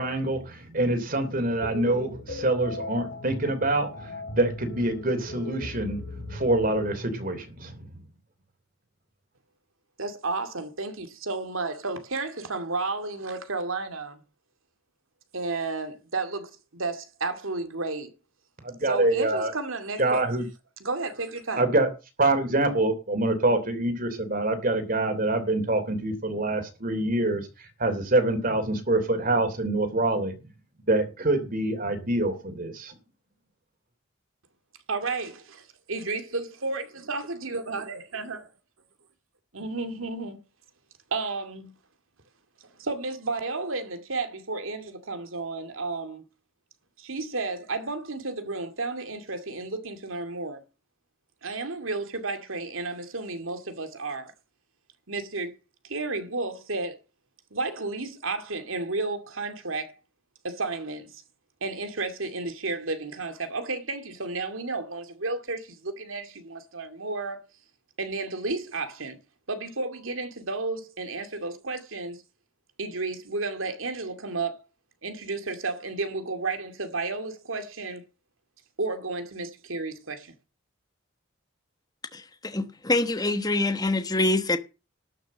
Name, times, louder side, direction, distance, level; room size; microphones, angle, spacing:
voice 1, 0.0-7.9 18.6-19.5 20.0-20.4 21.6-21.9 22.2-27.4 27.8-30.3 30.9-32.9, right 2 dB, 45° right, 3.0 m, -25 dB
sound 1, 1.6-6.9, left 1 dB, 65° left, 3.5 m, -38 dB
voice 2, 10.0-14.2 15.3-18.1 18.9-20.2 20.8-21.7 34.9-38.4 39.5-40.4 41.1-41.7 42.8-46.2 47.0-50.6 51.4-54.3 55.1-55.5 55.8-57.0 57.5-59.9 60.4-61.2 61.6-67.4 68.0-69.2 69.5-72.2 72.8-74.6 75.0-78.0 78.8-80.3, right 3 dB, 85° right, 2.4 m, -32 dB
voice 3, 82.1-84.6, left 2 dB, 20° left, 1.1 m, -25 dB
12.5 x 6.6 x 7.5 m
head